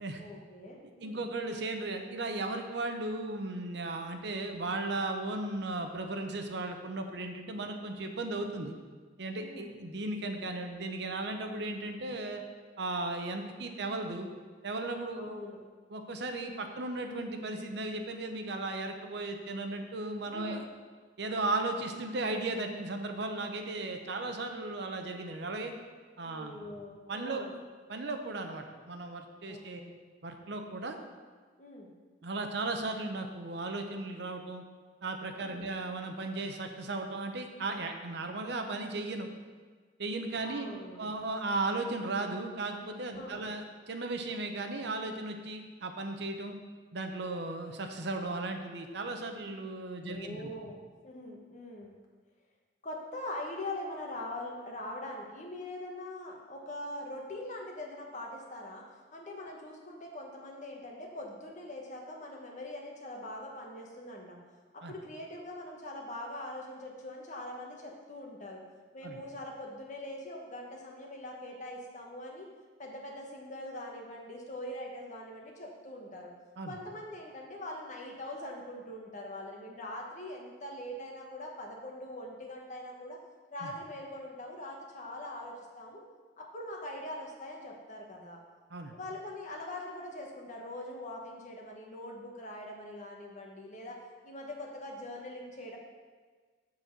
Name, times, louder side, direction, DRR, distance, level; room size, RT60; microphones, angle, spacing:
voice 1, 0.2-1.3 9.3-9.8 15.1-15.6 20.3-20.6 26.2-27.6 29.5-29.9 31.6-31.9 35.4-35.7 40.4-41.1 43.1-43.5 50.0-51.9 52.8-58.8 59.1-64.4 64.7-68.6 68.9-72.5 72.8-76.3 76.7-83.2 83.5-86.0 86.4-88.4 88.9-94.0 94.2-95.8, left 1 dB, 45° left, 0 dB, 1.2 m, -42 dB
voice 2, 1.0-8.7 9.2-12.4 12.8-14.3 14.6-15.3 15.9-20.6 21.2-25.7 26.2-26.6 27.1-27.4 27.9-29.8 30.2-31.0 32.2-34.6 35.0-39.3 40.0-40.7 41.0-46.5 46.9-50.5 64.8-64.9 69.0-69.2 76.6-76.7 83.6-83.7 88.7-88.9, right 2 dB, 65° right, 5 dB, 0.8 m, -36 dB
7.6 x 4.1 x 6.5 m, 1.5 s
head